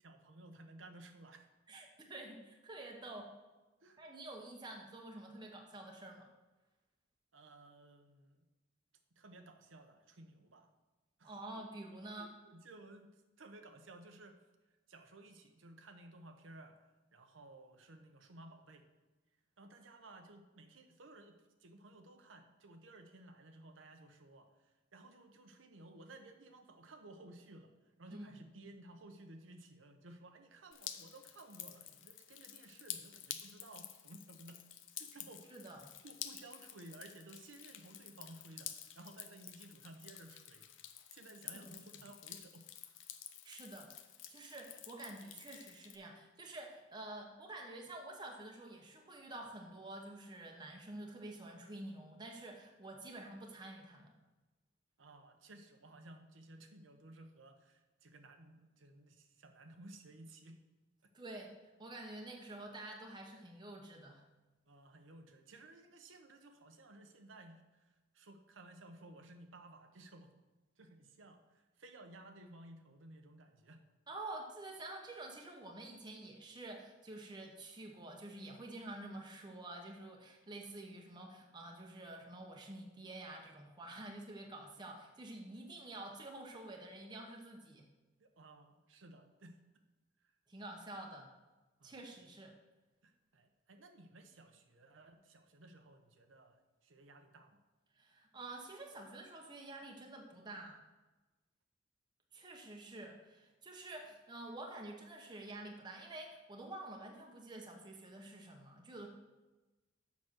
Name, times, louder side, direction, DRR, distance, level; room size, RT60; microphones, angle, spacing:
voice 1, 0.0-1.4 3.8-4.0 7.3-8.4 9.2-10.7 11.2-11.4 12.1-13.1 13.4-14.4 14.9-16.8 17.1-18.9 19.6-27.7 28.0-34.6 34.9-35.6 36.0-40.7 41.1-42.6 55.0-60.6 61.0-61.1 64.7-67.9 68.1-70.3 70.8-73.8 88.2-89.6 90.2-90.3 91.8-91.9 93.0-97.6, right 2 dB, 90° right, 5 dB, 1.0 m, -56 dB
voice 2, 1.7-3.3 4.0-6.3 11.2-12.3 28.1-28.3 35.5-35.9 41.5-42.0 43.4-44.0 44.3-54.1 61.1-61.5 61.8-64.3 74.1-87.9 90.5-91.3 91.8-92.5 97.9-100.8 102.3-109.1, right 2 dB, 25° right, 1 dB, 0.9 m, -49 dB
Drip, 30.7-46.0, left 11 dB, 80° left, 0.7 m, -50 dB
7.1 x 6.1 x 6.3 m, 1.2 s
head